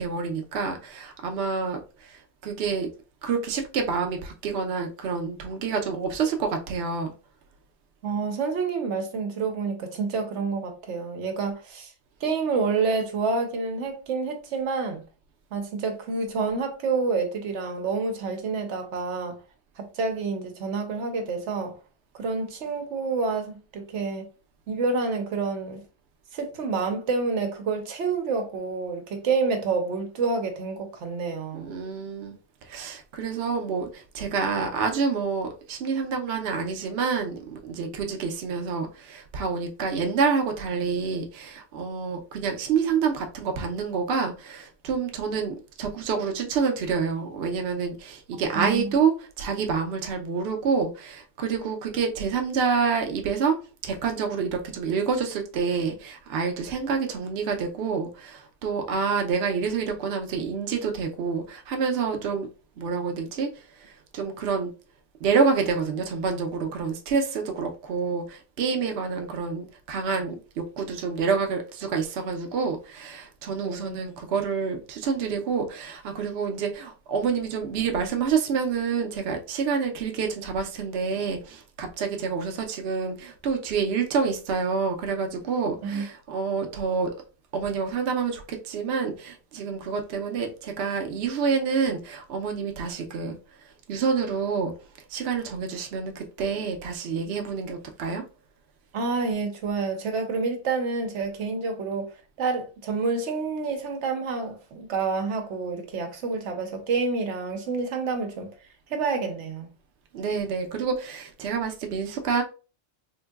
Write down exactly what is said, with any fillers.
돼버리니까 아마 그게 그렇게 쉽게 마음이 바뀌거나 그런 동기가 좀 없었을 것 같아요. 어, 선생님 말씀 들어보니까 진짜 그런 것 같아요. 얘가 게임을 원래 좋아하기는 했긴 했지만, 아, 진짜 그 전 학교 애들이랑 너무 잘 지내다가 갑자기 이제 전학을 하게 돼서 그런 친구와 이렇게 이별하는 그런 슬픈 마음 때문에 그걸 채우려고 이렇게 게임에 더 몰두하게 된 것 같네요. 음, 그래서 뭐 제가 아주 뭐 심리 상담가는 아니지만 뭐 이제 교직에 있으면서 봐오니까 옛날하고 달리 어 그냥 심리 상담 같은 거 받는 거가 좀 저는 적극적으로 추천을 드려요. 왜냐면은 이게 음, 아이도 자기 마음을 잘 모르고 그리고 그게 제삼자 입에서 객관적으로 이렇게 좀 읽어줬을 때 아이도 생각이 정리가 되고 또 아 내가 이래서 이랬구나 하면서 인지도 되고 하면서 좀 뭐라고 해야 되지? 좀 그런 내려가게 되거든요. 전반적으로 그런 스트레스도 그렇고 게임에 관한 그런 강한 욕구도 좀 내려갈 수가 있어가지고 저는 우선은 그거를 추천드리고 아 그리고 이제 어머님이 좀 미리 말씀하셨으면은 제가 시간을 길게 좀 잡았을 텐데 갑자기 제가 오셔서 지금 또 뒤에 일정이 있어요. 그래가지고 음, 어 더 어머님하고 상담하면 좋겠지만 지금 그것 때문에 제가 이후에는 어머님이 다시 그 유선으로 시간을 정해주시면 그때 다시 얘기해보는 게 어떨까요? 아, 예, 좋아요. 제가 그럼 일단은 제가 개인적으로 딸 전문 심리 상담가하고 이렇게 약속을 잡아서 게임이랑 심리 상담을 좀 해봐야겠네요. 네네. 그리고 제가 봤을 때 민수가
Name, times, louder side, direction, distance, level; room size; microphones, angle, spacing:
voice 1, 0.0-2.9 3.2-7.1 31.5-32.4 32.6-62.5 62.8-63.5 63.7-64.7 65.2-87.1 87.5-93.4 93.9-94.7 95.1-98.2 110.1-112.4, right 5 dB, 70° right, 0.8 m, -28 dB
voice 2, 8.0-11.9 12.2-15.0 15.5-19.4 19.8-21.7 22.1-24.3 24.7-25.8 26.3-31.7 48.5-48.9 73.6-74.0 85.8-86.0 98.9-102.1 102.4-108.5 108.9-109.7, right 4 dB, 90° right, 1.0 m, -28 dB
3.7 x 2.6 x 2.3 m
omnidirectional pair, 1.2 m